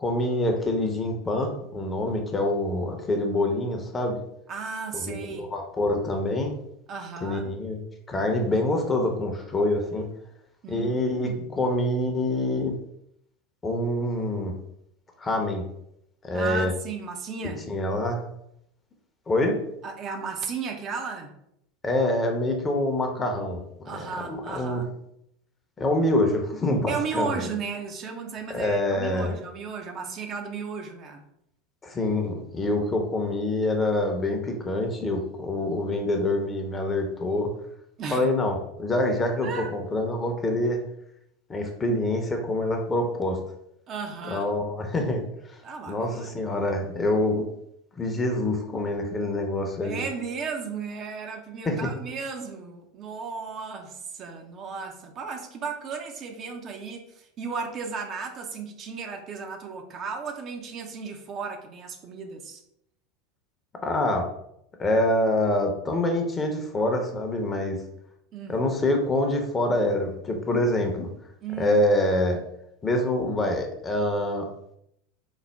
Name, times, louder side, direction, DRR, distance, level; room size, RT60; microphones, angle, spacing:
voice 1, 0.0-4.2 4.9-6.6 7.2-7.8 8.1-10.1 10.7-12.7 13.6-14.5 15.2-15.6 16.2-16.7 17.4-18.2 19.3-19.6 21.8-23.6 23.8-24.8 25.8-27.5 28.5-29.4 31.8-37.5 38.1-40.8 41.5-43.4 44.2-45.6 45.9-47.5 48.0-50.0 51.7-51.8 63.8-64.3 64.8-67.8 68.5-71.1 71.6-72.4 72.8-74.5, left 1 dB, 20° left, 3 dB, 0.7 m, -26 dB
voice 2, 4.5-5.5 6.9-7.5 10.6-11.6 16.3-17.7 19.8-21.3 23.9-24.9 26.9-31.2 38.0-38.3 39.4-39.7 43.9-44.5 45.6-46.4 46.6-46.7 49.8-62.6 68.3-68.7 71.4-71.8, right 5 dB, 35° right, 3 dB, 0.5 m, -35 dB
4.0 x 2.1 x 3.4 m, 0.76 s
figure-of-eight pair, 80°, 0 cm